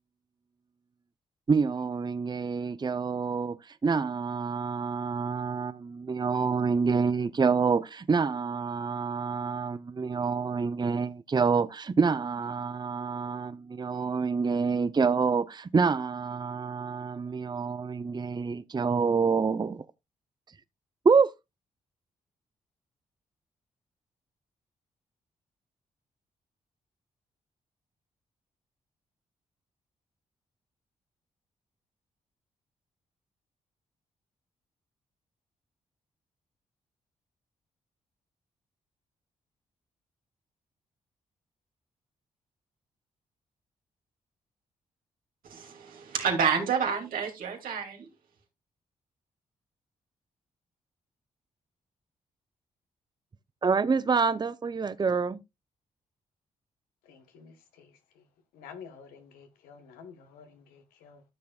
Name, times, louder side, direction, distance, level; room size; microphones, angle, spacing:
voice 1, 1.5-19.9 21.0-21.3 53.6-55.4, right 5 dB, 30° right, 0.6 m, -27 dB
voice 2, 45.4-48.1, right 6 dB, 75° right, 2.7 m, -29 dB
voice 3, 57.0-58.2 58.5-61.2, left 6 dB, 90° left, 1.4 m, -50 dB
13.0 x 6.7 x 2.4 m
hypercardioid pair, 45°, 15 cm